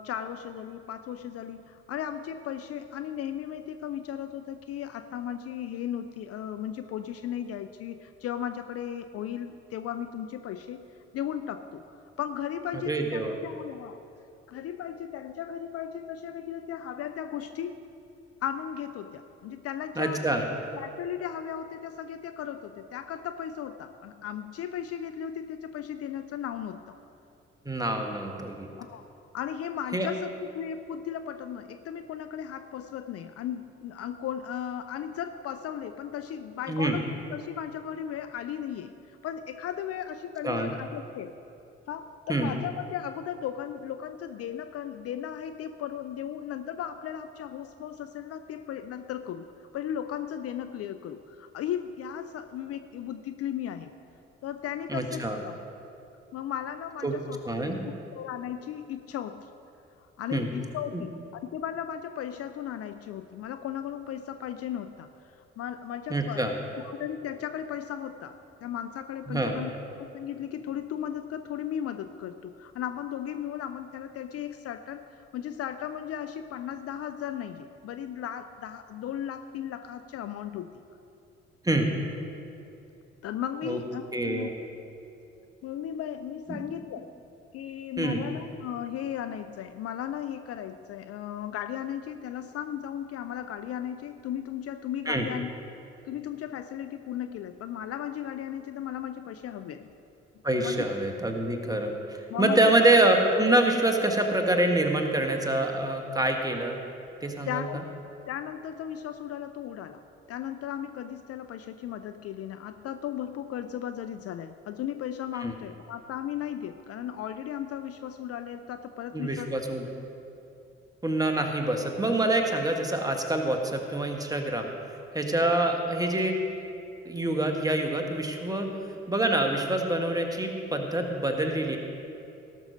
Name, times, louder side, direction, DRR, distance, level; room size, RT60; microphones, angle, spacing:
voice 1, 0.0-10.8 11.1-14.0 14.5-17.9 18.4-20.2 20.7-27.0 28.8-29.0 29.3-41.3 41.9-49.5 49.7-53.9 54.4-55.6 56.3-59.5 60.0-66.5 66.7-68.3 68.6-69.7 70.0-80.8 83.2-84.5 85.6-87.1 87.5-95.5 96.0-99.9 100.6-100.8 102.3-102.7 107.5-107.8 108.3-110.0 110.3-119.5, left 10 dB, 50° left, 9 dB, 0.5 m, -36 dB
voice 2, 12.9-13.3 19.9-20.4 27.6-28.7 29.9-30.1 36.7-37.0 40.4-40.7 42.3-42.5 54.9-55.4 57.0-57.1 57.4-57.8 60.3-60.5 60.9-61.0 66.1-66.5 69.3-69.6 81.6-81.9 83.6-83.8 84.1-84.5 86.5-86.6 88.0-88.2 95.0-95.3 100.4-106.8 107.2-107.8 115.4-115.5 119.1-119.9 121.0-124.7 125.1-126.3 127.0-128.7 129.1-131.8, right 1 dB, 10° right, 3 dB, 1.6 m, -26 dB
17.5 x 6.3 x 5.3 m, 2.7 s
figure-of-eight pair, 40°, 32 cm